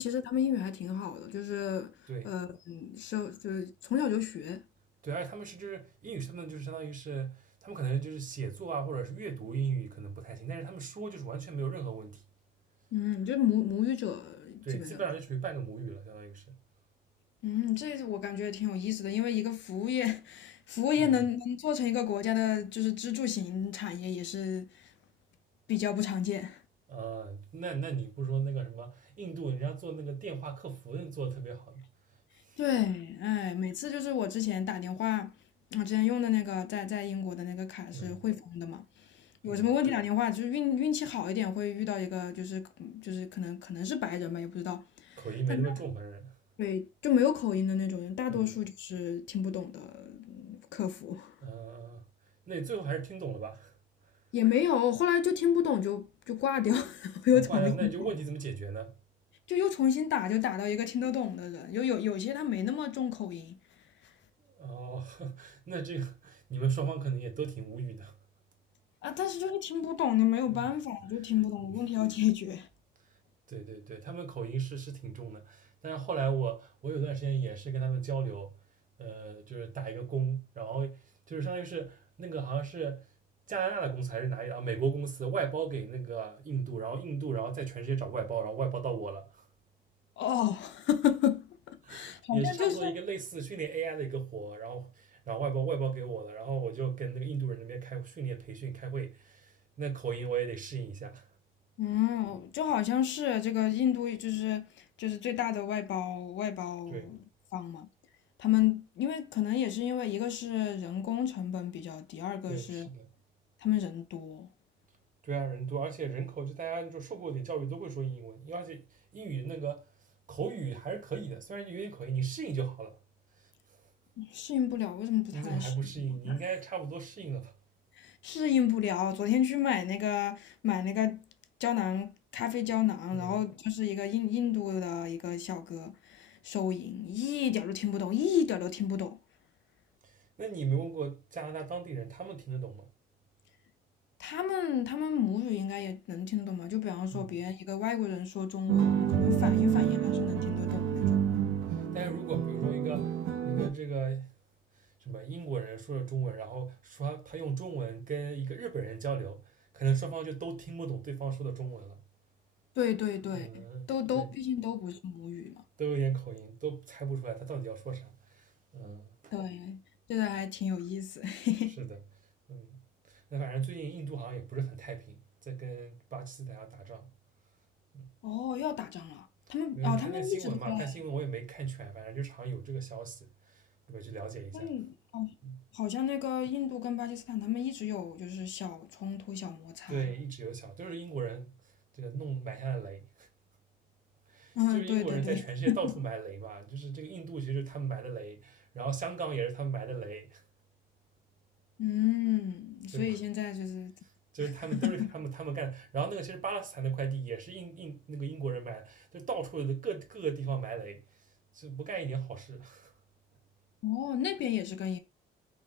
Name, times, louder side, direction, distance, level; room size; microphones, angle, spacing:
voice 1, 0.0-1.9 2.2-4.6 12.9-15.0 17.4-24.9 25.7-26.6 32.6-35.3 35.7-38.8 39.4-45.7 46.6-51.3 54.3-57.9 59.5-63.6 69.0-72.7 90.2-92.9 101.8-107.2 107.5-107.9 108.4-112.9 113.6-114.5 124.2-125.7 126.2-126.4 128.0-131.2 131.6-139.2 144.2-151.3 162.8-165.6 169.3-169.8 170.1-171.8 178.2-180.9 184.5-185.3 185.7-190.0 194.6-195.9 201.8-203.9 204.4-205.1 213.8-215.0, left 10 dB, 70° left, 0.5 m, -31 dB
voice 2, 5.0-12.2 14.6-16.6 21.0-21.2 26.9-31.9 32.5-32.6 37.9-38.2 39.5-39.6 45.2-46.4 48.3-48.5 51.4-52.0 52.5-53.7 57.3-58.9 64.5-68.1 70.5-70.7 73.5-78.5 79.0-83.1 83.5-89.4 91.8-101.3 106.9-107.1 112.5-113.1 115.2-118.9 119.1-119.8 120.3-123.0 125.3-127.5 133.1-133.4 140.0-142.9 147.1-147.4 151.0-153.2 153.4-154.3 155.0-162.0 163.3-164.3 165.8-169.3 171.8-172.0 172.5-177.1 177.9-178.1 179.7-183.6 183.9-184.7 185.4-185.6 189.9-191.5 191.9-193.3 194.3-200.4 202.9-203.2 204.3-211.0 211.5-212.9, right 6 dB, 40° right, 1.1 m, -36 dB
sound 1, 148.7-153.7, right 10 dB, 85° right, 0.6 m, -28 dB
3.9 x 3.1 x 3.7 m
cardioid pair, 90°, 20 cm